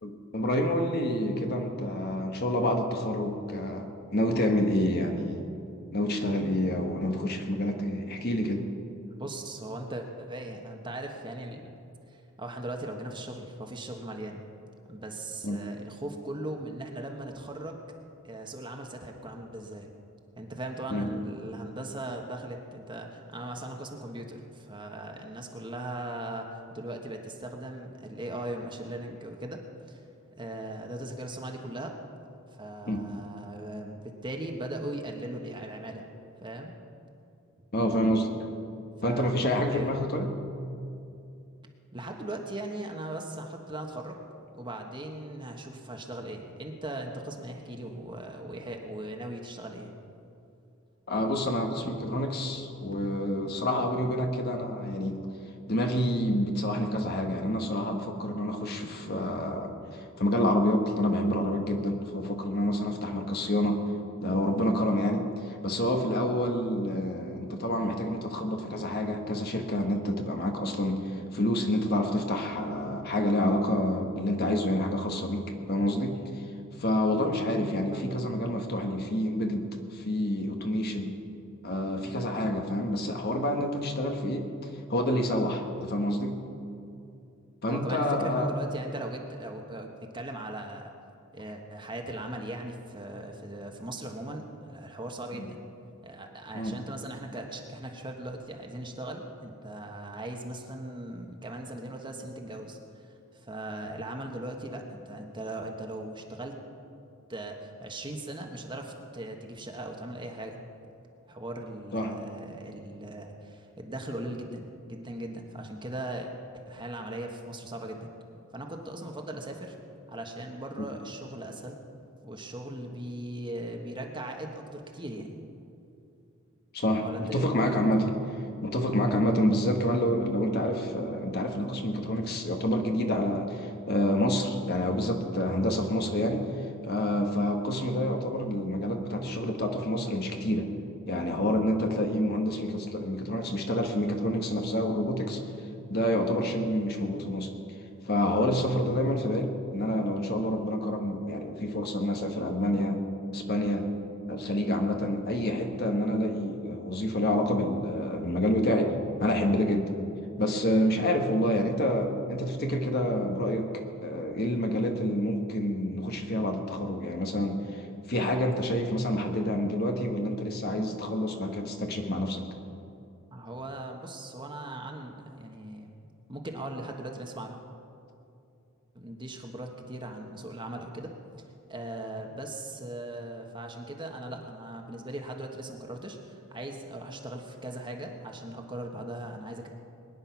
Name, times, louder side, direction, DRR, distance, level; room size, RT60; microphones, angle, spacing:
voice 1, 0.0-5.5 5.9-8.6 15.4-15.6 20.9-21.1 32.9-33.0 37.7-38.3 39.0-40.3 51.1-55.2 55.7-63.8 64.2-76.2 76.8-81.1 81.6-84.5 84.9-86.4 87.6-88.5 95.4-95.5 96.5-96.8 111.9-112.1 126.7-127.1 127.3-128.1 128.6-136.5 136.9-140.7 141.1-145.4 145.9-147.5 148.1-153.0 153.3-153.9 154.3-158.9 159.2-159.9 160.4-163.7 164.0-172.4, left 1 dB, 50° left, 4 dB, 1.5 m, -28 dB
voice 2, 9.1-11.7 12.1-14.4 14.9-17.8 18.2-19.9 20.4-30.0 30.4-31.9 32.5-36.0 36.4-36.7 39.0-40.0 41.9-44.2 44.5-49.9 77.7-78.1 87.7-89.9 90.1-90.9 91.3-95.6 96.0-106.6 107.3-110.6 111.3-116.3 116.7-118.1 118.5-119.7 120.1-121.8 122.2-125.4 127.0-127.8 173.3-176.0 176.3-177.6 178.9-181.1 181.7-189.7, right 1 dB, 25° right, 3 dB, 1.4 m, -39 dB
21.5 x 10.5 x 6.0 m, 2.6 s
head